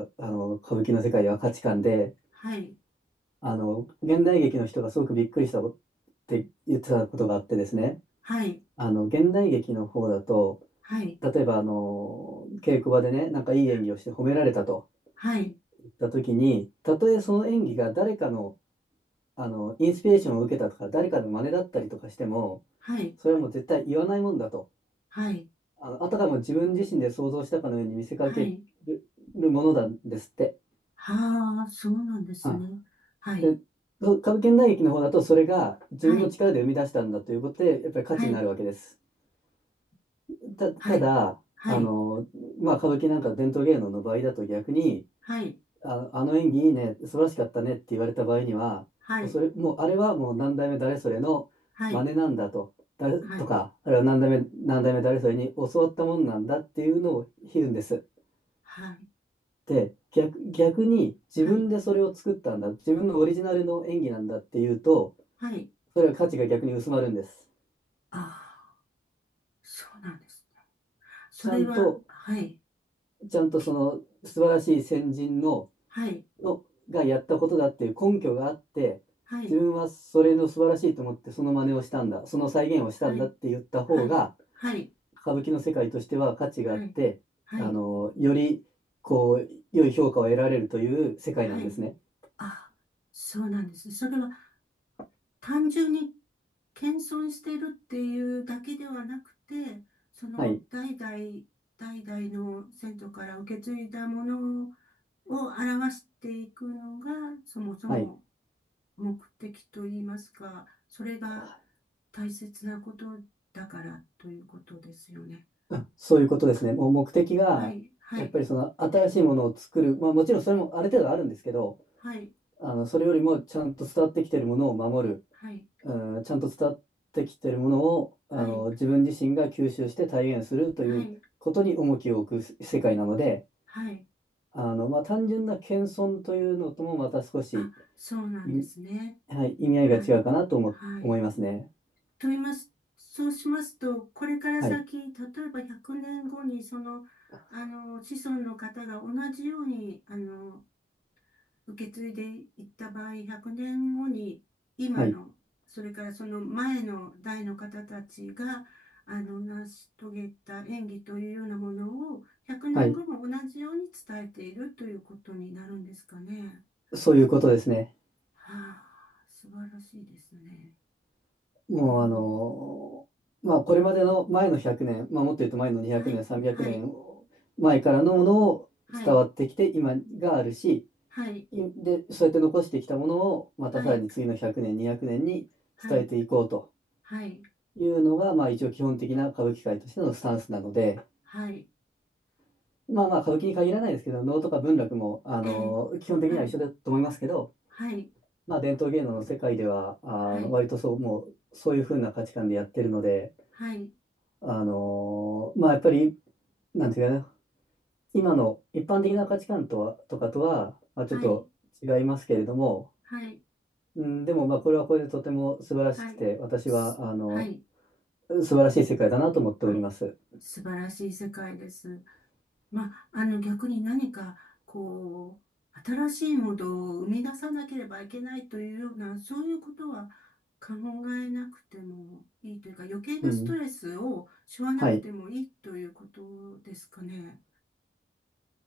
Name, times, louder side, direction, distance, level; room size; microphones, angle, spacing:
voice 1, 0.0-2.1 3.4-5.7 6.3-7.9 8.8-10.5 11.2-14.8 16.0-18.5 19.4-22.6 23.2-24.6 25.8-28.4 28.9-29.0 29.3-30.5 32.4-32.6 33.4-33.5 34.0-35.7 36.0-38.7 40.4-41.3 41.7-45.0 45.8-48.8 49.3-51.4 51.9-52.6 53.0-57.2 57.5-58.0 59.7-59.9 60.1-65.1 66.0-67.3 71.5-71.9 73.3-74.0 74.4-75.6 76.4-76.5 76.9-78.9 79.5-79.9 80.1-84.3 85.3-87.1 87.6-88.6 89.0-91.9 100.4-100.6 107.9-108.1 111.4-111.5 115.7-117.7 118.2-121.7 122.6-125.2 125.8-126.7 127.1-131.0 131.5-133.4 134.5-137.7 138.4-138.6 139.3-140.7 141.0-141.6 144.6-144.7 155.0-155.1 162.7-162.9 166.9-167.9 171.7-173.0 173.4-177.1 177.6-178.6 179.0-180.8 181.5-185.4 185.9-186.6 187.8-191.0 192.9-197.4 198.5-201.2 201.5-203.3 204.4-206.1 206.7-207.2 208.1-208.5 208.9-210.7 211.0-211.4 211.8-212.8 213.9-217.5 218.3-220.1 233.2-233.5 234.8-235.0, right 2 dB, 20° left, 1.1 m, -25 dB
voice 2, 2.4-2.7 8.2-8.6 10.8-11.2 13.7-13.8 15.2-15.6 22.8-23.1 25.1-25.4 28.2-28.6 31.0-32.8 33.2-33.5 36.0-36.3 38.1-38.4 40.8-41.1 41.6-41.9 45.2-45.6 49.0-49.4 51.8-52.0 53.2-53.5 58.6-59.0 61.4-61.6 65.4-65.7 68.1-68.7 69.6-70.2 71.0-72.5 75.9-76.2 79.3-79.6 83.1-83.3 83.9-84.2 84.6-84.9 86.7-86.9 87.5-87.8 91.4-91.8 92.4-92.7 93.1-94.5 95.4-96.1 96.8-99.2 99.5-99.8 100.2-101.4 101.8-104.7 105.3-108.2 109.0-110.6 111.0-111.5 112.1-113.2 113.5-115.4 117.6-118.3 122.0-122.3 125.4-125.6 128.4-128.7 130.8-131.2 132.7-132.8 133.7-134.0 137.5-137.7 138.0-139.1 139.9-140.2 140.8-141.1 142.2-142.6 143.1-147.1 147.5-150.6 151.7-154.4 154.8-155.3 155.7-162.2 162.5-166.6 168.4-169.1 169.4-170.7 171.9-172.3 176.0-176.2 176.5-176.8 178.9-179.2 181.1-181.4 183.7-184.0 185.8-186.0 187.0-187.5 191.3-191.6 195.4-195.7 196.3-196.5 197.7-198.1 200.2-200.6 203.5-203.9 211.1-211.4 213.1-213.4 216.0-216.2 217.3-217.6 219.7-219.8 220.4-222.1 222.7-225.4 225.7-230.3 230.6-237.4, left 1 dB, 45° left, 1.4 m, -34 dB
2.9 x 2.3 x 2.7 m
head